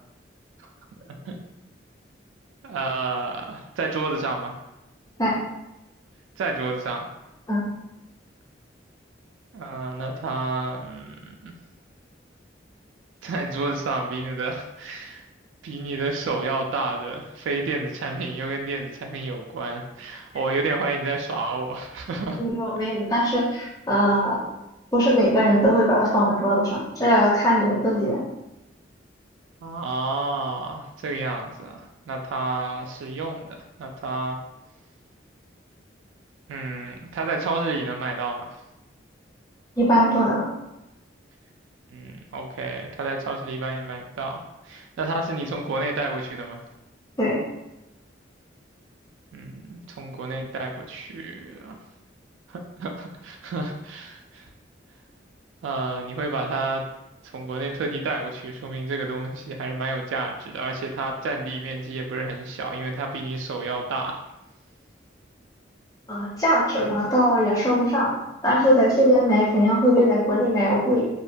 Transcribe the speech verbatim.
呃，在桌子上吗？在。在桌子上。嗯。嗯、那它嗯在桌子上比你的比你的手要大的非电子产品又跟电子产品有关，我有点怀疑你在耍我。没有没有，但是呃，不是每个人都会把它放在桌子上，这要看你自己人。啊，这个样子啊，那它是用的，那它，嗯，它在超市里能买到吗？一般不能。嗯，OK，它在超市里一般也买不到。那它是你从国内带过去的吗？对。嗯，从国内带过去呃，你会把它从国内特地带过去，说明这个东西还是蛮有价值的，而且它占地面积也不是很小，因为它比你手要大。呃，价值呢倒也说不上，但是在这边买肯定会比在国内买要贵。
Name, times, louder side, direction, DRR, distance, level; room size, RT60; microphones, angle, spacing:
voice 1, 2.6-4.6 6.4-7.1 9.5-11.5 13.2-15.2 15.6-22.4 22.8-22.9 29.6-34.4 36.5-38.6 41.9-46.6 49.3-51.8 52.5-54.5 55.6-56.8 57.2-64.2, right 3 dB, 85° right, 3 dB, 0.3 m, -30 dB
voice 2, 22.4-24.4 24.9-28.2 39.8-40.5 47.2-47.4 66.1-68.1 68.4-71.1, equal, 20° left, -5 dB, 0.5 m, -20 dB
2.4 x 2.1 x 2.5 m, 0.93 s
head